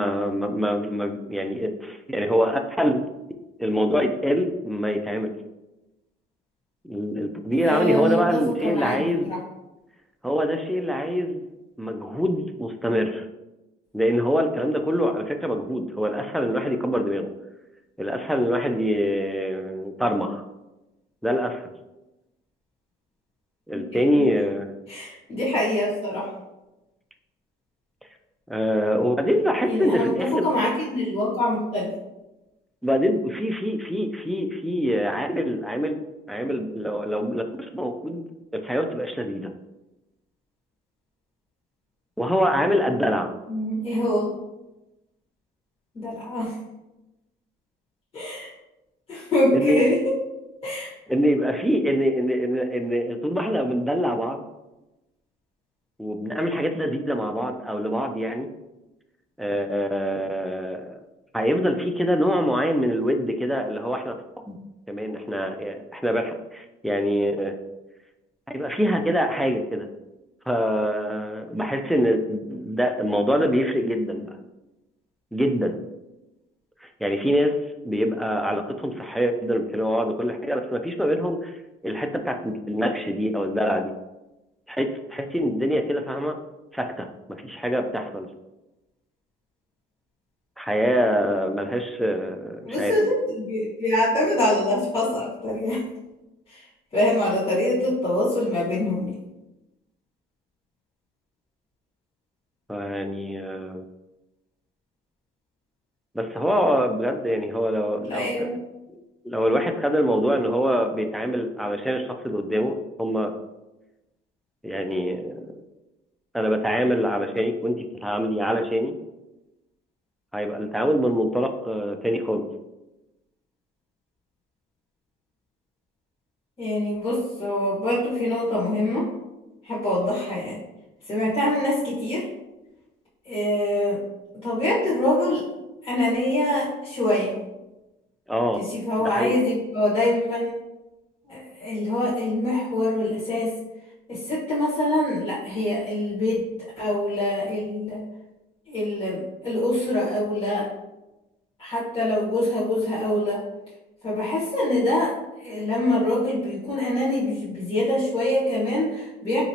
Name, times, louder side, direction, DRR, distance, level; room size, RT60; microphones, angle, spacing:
voice 1, 0.0-3.1 3.6-5.3 6.9-9.3 10.2-11.5 11.8-13.2 13.9-17.3 18.0-20.4 21.2-21.7 23.7-24.7 28.5-30.5 32.8-36.0 36.3-37.4 37.7-38.3 38.5-39.5 42.2-43.3 49.5-49.8 51.1-54.4 56.0-58.5 59.4-61.0 61.3-64.1 64.5-64.6 64.9-67.5 68.5-69.9 70.5-74.3 75.3-75.8 76.8-77.6 77.8-81.5 81.8-83.9 84.7-86.4 86.7-88.3 90.6-93.0 102.7-103.8 106.1-108.5 109.2-113.3 114.6-115.6 116.3-118.9 120.3-122.4 138.3-138.6 139.0-139.4, equal, ahead, 5 dB, 0.3 m, -25 dB
voice 2, 7.6-9.4 23.7-23.8 24.2-24.3 24.9-26.3 29.7-31.9 43.5-44.3 45.9-46.5 48.1-48.5 49.1-50.2 50.6-50.9 92.6-95.8 96.5-96.6 96.9-99.1 108.0-108.6 126.6-129.1 129.6-130.6 131.1-132.3 133.2-134.0 134.3-135.5 135.8-137.4 138.5-140.6 141.3-143.5 144.1-146.4 146.8-148.0 148.7-150.7 151.6-153.4 154.0-155.1 155.4-159.4, left 1 dB, 35° left, -9 dB, 1.5 m, -24 dB
3.9 x 3.0 x 2.8 m, 1.0 s
cardioid pair, 110°, 17 cm